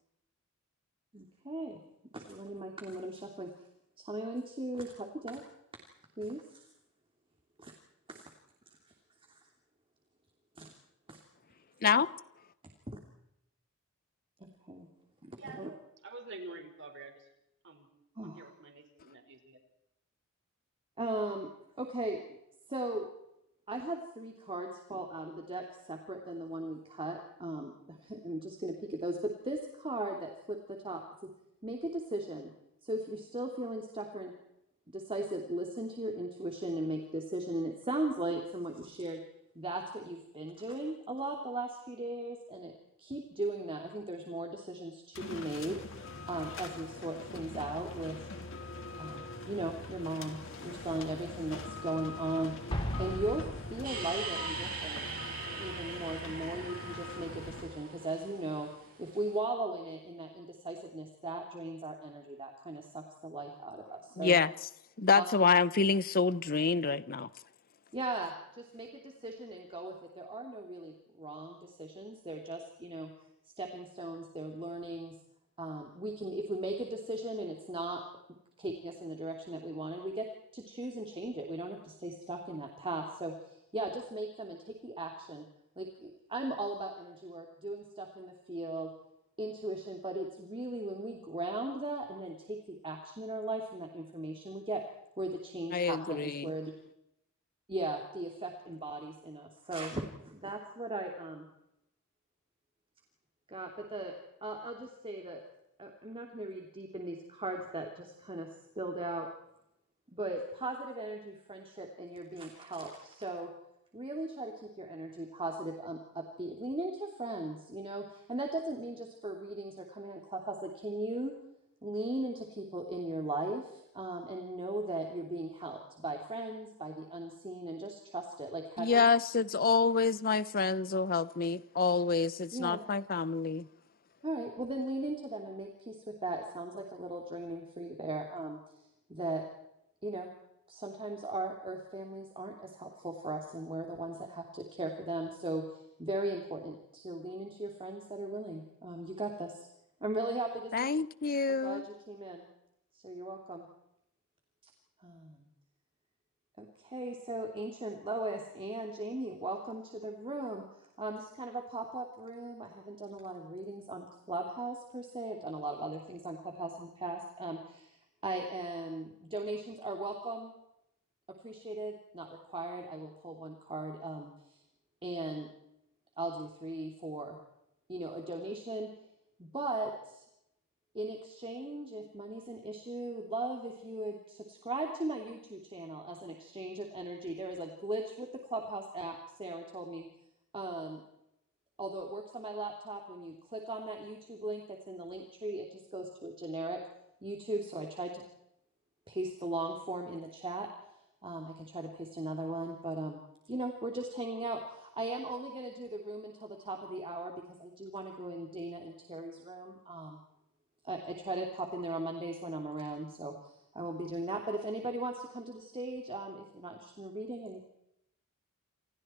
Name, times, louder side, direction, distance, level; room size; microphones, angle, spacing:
voice 1, 1.1-1.8 2.1-3.5 4.0-5.4 6.2-6.6 7.6-7.7 8.1-8.3 9.3-9.4 10.6-10.7 11.1-11.2 12.9-13.0 14.4-14.9 15.2-15.7 18.2-18.5 21.0-21.5 21.8-22.2 22.7-23.1 23.7-31.0 31.6-32.5 32.8-34.3 34.9-39.2 39.5-42.7 43.0-45.8 46.3-48.3 49.0-55.1 55.6-58.7 59.0-64.4 65.1-65.2 67.9-73.1 73.6-75.1 75.6-78.0 78.6-80.3 80.5-85.4 85.8-88.9 89.4-94.8 95.2-96.7 97.7-101.5 103.5-104.1 104.4-105.4 105.8-108.5 108.7-109.3 110.1-113.5 113.9-121.4 121.8-129.0 132.5-132.8 134.2-139.4 140.0-140.3 140.7-149.7 150.0-150.9 151.6-152.5 152.9-153.7 155.0-155.5 156.6-170.5 171.4-174.6 175.0-175.5 176.2-177.4 177.9-178.9 179.4-180.2 180.9-190.1 190.5-191.0 191.8-196.8 197.2-198.2 199.1-200.7 201.2-203.2 203.5-210.2 210.8-217.6, right 1 dB, 25° right, 3.0 m, -38 dB
voice 2, 15.4-17.1 17.6-17.8 18.3-19.6, right 3 dB, 60° right, 5.1 m, -47 dB
sound 1, 45.1-57.7, left 2 dB, 65° left, 4.2 m, -43 dB
Explosion, 52.7-54.4, equal, 25° left, 3.5 m, -37 dB
sound 2, 53.8-59.2, right 4 dB, 40° right, 6.8 m, -41 dB
voice 3, 64.2-64.5 65.0-67.3 95.7-96.5 128.8-133.7 150.7-151.8, left 5 dB, 45° left, 0.8 m, -27 dB
29.0 x 28.0 x 4.5 m
head